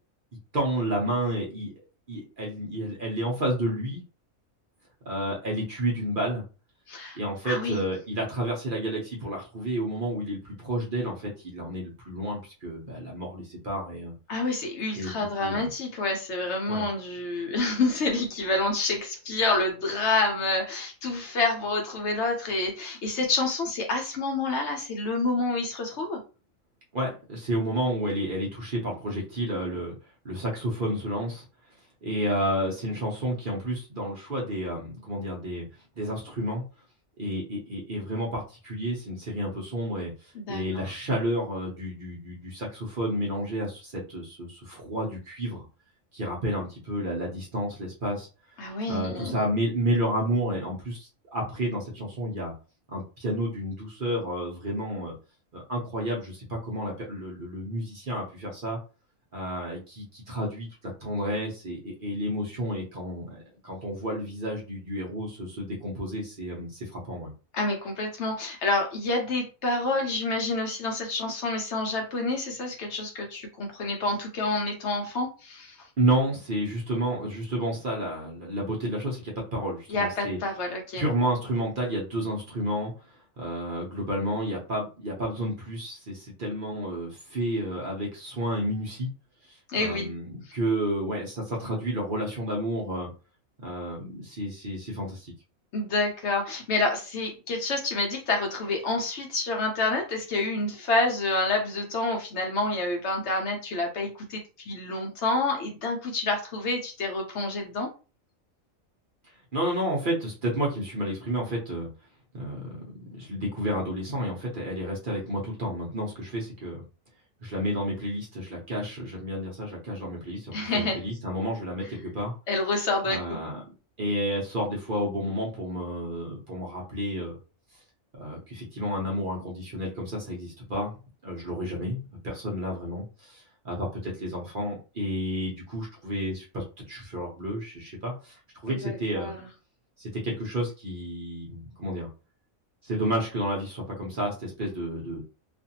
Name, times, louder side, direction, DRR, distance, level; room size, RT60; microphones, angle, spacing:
voice 1, 0.5-1.7 2.1-4.0 5.0-6.4 7.2-14.1 14.9-15.7 16.7-16.9 26.9-29.9 30.2-31.4 32.0-35.6 36.0-36.6 37.2-45.6 46.1-48.3 48.9-52.5 52.9-55.1 55.5-58.8 59.3-67.3 76.0-80.4 81.0-89.1 89.4-93.1 93.6-95.3 109.5-111.9 112.3-112.8 113.1-116.9 117.4-122.3 123.1-123.6 124.0-127.4 128.2-130.9 131.2-139.3 140.0-142.1 142.8-145.2, equal, 50° right, -2 dB, 0.7 m, -31 dB
voice 2, 6.9-7.2 7.4-7.8 14.3-26.2 40.4-40.8 48.6-49.4 67.5-75.9 79.9-81.0 89.7-90.1 95.7-107.9 120.5-121.0 122.5-123.4 138.7-139.5, left 2 dB, 60° left, 3 dB, 0.8 m, -28 dB
2.5 x 2.4 x 2.7 m, 0.33 s
omnidirectional pair, 1.4 m